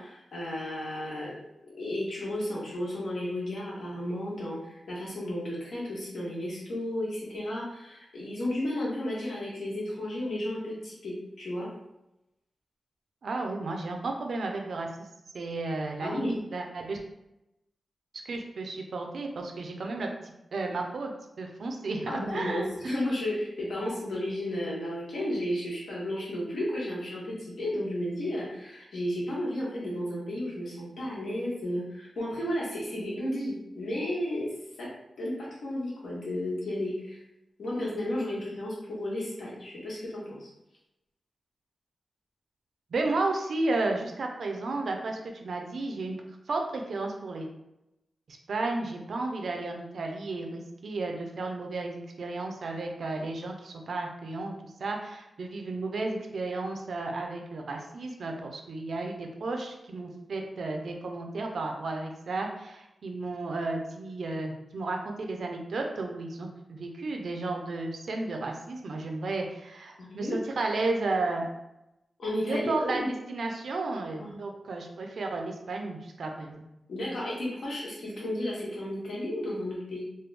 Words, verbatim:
heu et tu ressens, tu ressens dans les regards apparemment, dans la façon dont on te traite aussi dans les restos et cetera. Ils ont du mal un peu, on va dire, avec les étrangers ou les gens un peu typés, tu vois? Ah oui, moi j'ai un grand problème avec le racisme. C'est euh, la Ah limite oui, là, de ce que je peux supporter parce que j'ai quand même la petite, euh, ma peau un petit peu foncée. ah bah mince. Moi je mes parents sont d'origine, heu, marocaine, j'ai je suis pas blanche non plus quoi, j'ai un je suis un peu typée donc je me dis, heu, j'ai j'ai pas envie en fait d'être dans un pays où je me sens pas à l'aise, heu. Bon après voilà, c'est c'est des on-dit, mais ça donne pas trop envie quoi de d'y aller. Moi personnellement, j'aurais une préférence pour l'Espagne, je sais pas ce que tu en penses? Ben moi aussi, euh, jusqu'à présent, d'après ce que tu m'as dit, j'ai une pr- forte préférence pour l'Espagne. J'ai pas envie d'aller en Italie et risquer euh, de faire une mauvaise expérience avec euh, les gens qui sont pas accueillants et tout ça, de vivre une mauvaise expérience euh, avec le racisme parce qu'il y a eu des proches qui m'ont fait euh, des commentaires par rapport avec ça. Qui m'ont euh, dit, euh, qui m'ont raconté des anecdotes où ils ont vécu des genres de scènes de racisme. Moi, j'aimerais me Sérieux? sentir à l'aise, euh, En peu Italie? importe la destination. euh, Ah, Donc, euh, je préfère euh, l'Espagne jusqu'à présent. d'accord et tes proches, ce qu'ils t'ont dit là, c'était en Italie ou dans un autre pays?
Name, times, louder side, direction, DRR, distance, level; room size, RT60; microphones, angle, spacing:
voice 1, 0.0-1.3 1.7-11.7 16.0-16.4 22.1-34.5 34.8-34.9 35.2-37.2 37.6-40.5 70.0-70.4 72.2-73.1 74.2-74.3 76.9-80.0, left 1 dB, 85° left, -6 dB, 1.3 m, -33 dB
voice 2, 13.2-14.9 15.3-17.0 18.2-21.1 21.4-22.9 42.9-46.1 46.5-47.5 48.3-54.5 54.8-71.5 72.5-76.6, right 3 dB, 70° right, 2 dB, 0.5 m, -33 dB
3.2 x 2.2 x 3.3 m, 0.90 s
wide cardioid pair, 130°, 0 cm